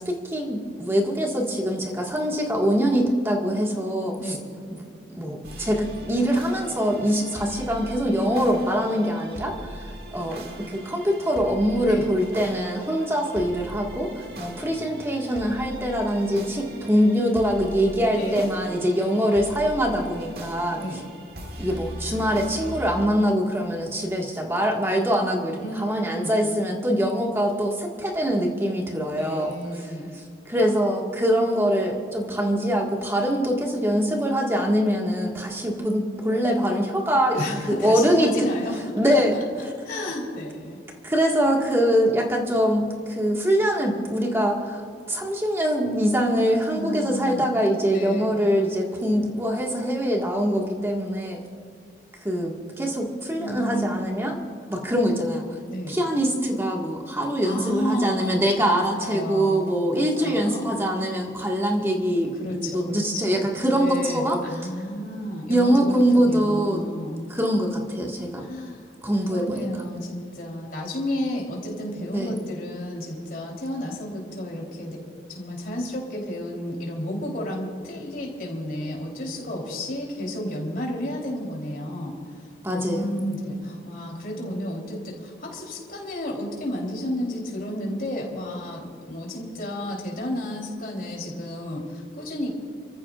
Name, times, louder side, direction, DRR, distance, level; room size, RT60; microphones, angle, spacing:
voice 1, 0.0-4.2 5.1-20.8 21.6-29.5 30.5-38.5 39.0-39.4 41.0-51.4 52.2-54.4 54.7-55.4 55.9-64.4 65.5-66.8 67.3-68.4 69.0-69.6 72.1-72.4 82.6-83.1, equal, 15° right, 0 dB, 1.7 m, -23 dB
sound 1, 5.4-23.1, right 1 dB, 60° right, 1.8 m, -40 dB
voice 2, 18.1-18.5 20.8-21.0 25.6-26.4 29.1-30.1 37.3-39.2 39.8-40.8 46.7-47.4 47.9-48.4 53.4-53.8 54.2-54.3 55.7-56.0 57.4-60.7 62.4-67.2 68.4-68.9 69.3-75.0 75.3-82.1 82.7-92.5, left 1 dB, 50° left, -1 dB, 3.7 m, -32 dB
29.5 x 14.5 x 2.5 m, 2.3 s
head